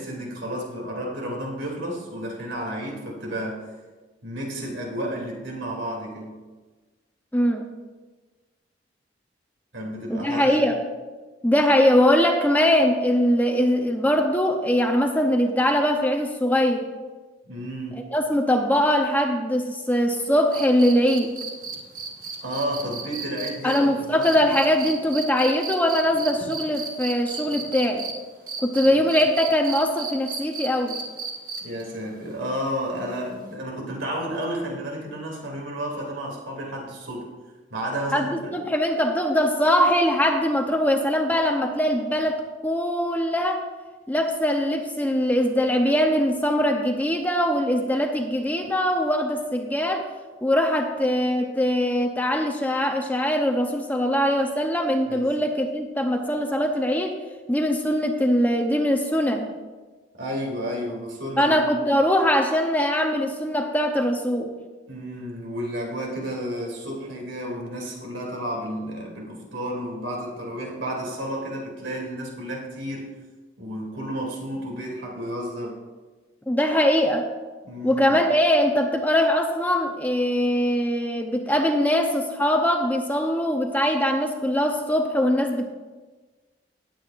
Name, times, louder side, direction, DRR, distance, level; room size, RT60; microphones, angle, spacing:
voice 1, 0.0-3.7 4.2-6.4 9.7-10.7 17.5-18.0 22.4-24.3 28.8-29.0 31.6-37.3 37.7-38.5 55.1-55.3 60.2-61.8 64.9-73.1 73.6-75.8 77.6-78.2, equal, 85° right, -1 dB, 2.8 m, -32 dB
voice 2, 7.3-7.7 10.1-10.8 11.4-16.9 18.1-21.3 23.6-28.0 28.6-31.0 38.1-43.6 44.1-50.1 50.4-57.2 57.5-59.5 61.4-64.5 76.5-77.3 77.8-85.7, equal, 10° left, 3 dB, 0.7 m, -22 dB
sound 1, 20.5-28.1 28.5-31.8 33.5-33.6, right 5 dB, 45° right, 1.3 m, -34 dB
18.0 x 8.5 x 2.5 m, 1.3 s
head